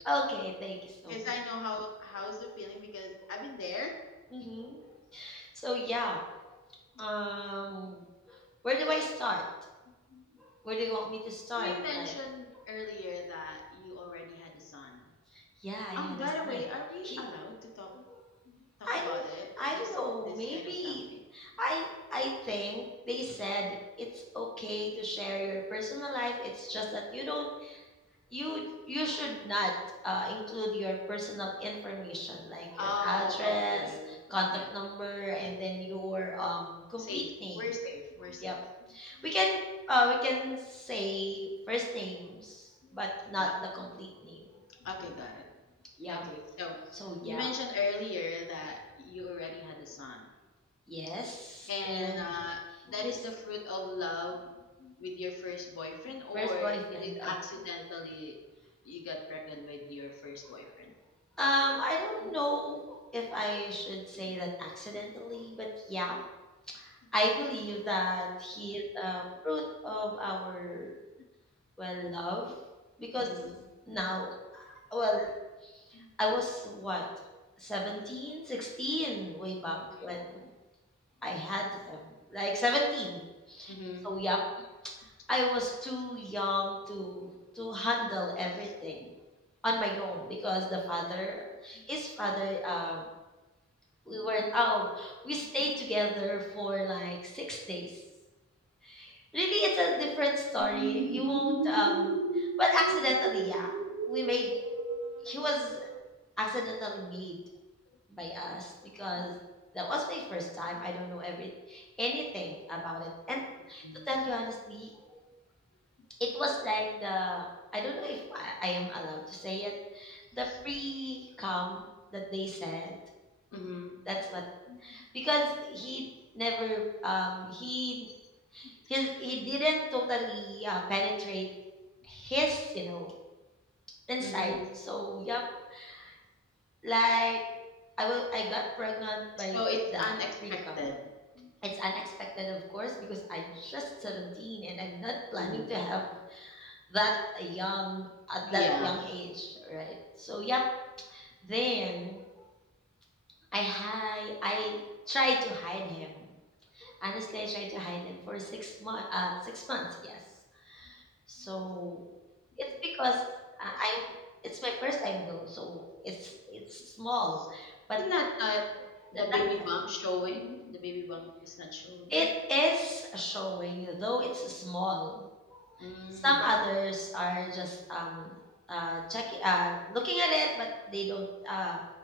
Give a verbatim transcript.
Okay, thank you so Because I much. know how how's the feeling because I've been there. Hmm. So yeah, um, where do I start? Where do you want me to You start? Like, mentioned earlier that you already had a son. yeah, I Um, had a by the way, son. are we He, allowed to talk talk I about don't, it? I don't This know. this kind of Maybe topic. I, I think they said it's okay to share your personal life. It's just that you don't, you, you should not uh, include your personal information like your Oh, address, okay, okay. contact number, and then your um Safe. complete name. We're safe. We're safe. Yep. We can uh, we can say first names, but not the complete name. Okay, got it. Yeah. Okay, so So you yeah. mentioned earlier that you already had a son, Yes. and And uh, that is the fruit of love with your first boyfriend, first or is it boyfriend. Uh, accidentally you got pregnant with your first boyfriend? um, I don't know if I should say that accidentally, but yeah, I believe that he is the fruit of our well love because Mm-hmm. now, well, I was what, seventeen, sixteen way back when I had him, like seventeen. Mm-hmm. So yeah, I was too young to to handle everything on my own because the father, his father, um, we were out. We stayed together for like six days. Really, it's a different story. You won't, um, but accidentally, yeah, we made. He was accidentally made by us because that was my first time. I don't know every anything about it, and to tell you honestly, it was like the, I don't know if I, I am allowed to say it, the pre-com that they said. Mm-hmm. That's what, because he never um he his he didn't totally uh, penetrate his, you know, inside. Mm-hmm. So yep, like I will I got pregnant by So it's the pre-com. unexpected. It's unexpected, of course, because I'm just seventeen and I'm not planning to have that young at that Yeah. young age, right? So yep. Then I hi I tried to hide him. Honestly, I tried to hide him for six months. Uh, six months, yes. So it's because uh, I it's my first time though, so it's it's small, but Not uh, the that baby bump showing. The baby bump is not showing. it is showing, though it's small. Some Mm. others are just um uh checking uh looking at it, but they don't uh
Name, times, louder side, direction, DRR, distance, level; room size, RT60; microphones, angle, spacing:
voice 1, 0.0-1.2 4.3-4.8 5.1-6.4 7.0-8.4 8.6-9.4 10.4-12.1 15.3-16.6 17.0-17.2 18.1-18.2 18.8-19.2 19.6-27.8 28.3-29.7 30.0-37.6 38.4-38.6 38.9-39.6 39.9-44.4 46.0-46.2 46.9-47.5 50.9-52.4 53.0-53.1 56.3-57.3 60.4-60.6 61.4-66.2 66.7-70.9 71.8-72.5 73.0-73.3 73.9-75.3 75.6-75.8 76.2-77.2 77.6-80.5 81.2-83.2 83.5-83.7 84.0-84.4 85.3-89.1 89.6-93.1 94.1-98.0 98.8-103.7 104.0-104.6 105.2-105.9 106.4-107.4 108.1-109.4 109.7-113.4 113.7-115.2 116.2-117.5 117.7-121.9 122.1-123.0 124.1-124.4 124.8-126.1 126.3-128.1 128.5-131.5 132.0-133.1 134.1-136.1 136.8-137.4 138.0-139.6 139.9-140.1 140.4-140.8 141.6-150.6 151.1-152.3 153.5-154.8 155.1-156.3 156.7-160.2 160.6-161.0 161.3-162.0 162.6-163.2 163.6-164.1 164.4-168.0 169.3-169.4 172.1-175.9 176.2-178.3 178.7-182.0, left 1 dB, 5° left, -4 dB, 0.5 m, -33 dB
voice 2, 1.1-3.9 10.1-10.2 11.5-15.0 16.0-18.0 18.5-21.2 32.8-34.7 37.0-38.6 39.2-39.4 42.8-43.0 43.3-43.5 44.8-45.5 46.1-46.9 47.2-50.3 51.7-52.6 52.9-58.4 58.9-60.9 62.2-62.3 73.2-73.6 75.9-76.1 80.0-80.3 83.7-84.1 88.6-88.7 91.7-91.8 94.2-94.4 95.4-95.5 113.8-114.2 120.4-120.6 123.5-124.2 124.7-124.8 125.2-125.3 134.2-134.7 139.5-141.1 141.4-141.5 145.3-145.7 147.1-147.2 148.5-148.9 167.3-167.5 167.9-168.6 169.1-172.3 175.8-176.5, left 3 dB, 65° left, 3 dB, 0.5 m, -38 dB
sound 1, 100.6-106.0, right 3 dB, 75° right, 0.4 m, -33 dB
4.7 x 2.3 x 3.0 m, 1.1 s
head